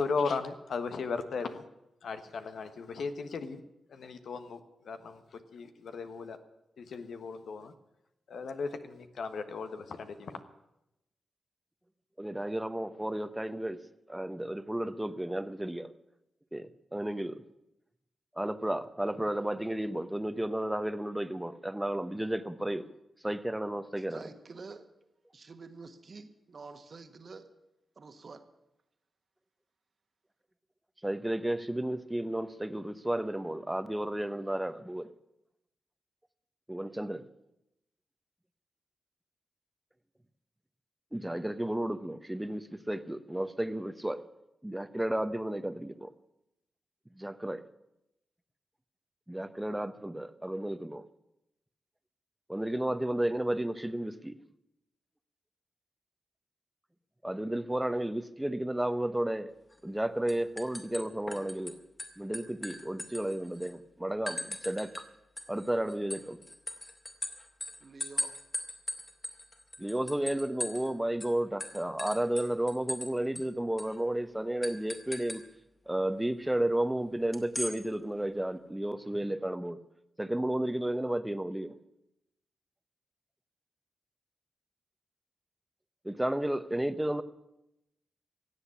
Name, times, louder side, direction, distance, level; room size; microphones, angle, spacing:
voice 1, 0.0-1.6 2.0-3.6 3.9-4.6 4.8-5.2 5.5-6.4 6.8-7.7 8.3-10.4, left 4 dB, 80° left, 1.3 m, -36 dB
voice 2, 12.2-13.8 14.1-15.9 16.5-17.4 18.4-22.9 23.2-24.2 31.0-35.1 36.7-37.2 41.1-44.2 44.6-46.1 47.1-47.6 49.3-51.1 52.5-54.4 57.2-59.5 59.8-61.7 62.2-65.0 65.5-66.4 69.8-75.4 75.9-79.8 80.2-81.7 86.0-87.2, right 1 dB, 10° right, 1.0 m, -32 dB
voice 3, 24.1-24.9 25.3-27.5 28.0-28.4 67.8-68.3, right 4 dB, 55° right, 1.5 m, -48 dB
Thick Ceramic Mug being Stirred with Metal Teaspoon, 59.7-60.0 60.3-61.7 62.0-63.7 64.3-65.1 65.4-70.9 71.2-71.3 71.6-73.1 73.4-73.5 73.8-74.0 74.6-75.4 77.3-77.8, left 1 dB, 25° left, 2.6 m, -39 dB
16.5 x 8.0 x 9.9 m
cardioid pair, 65°, 0 cm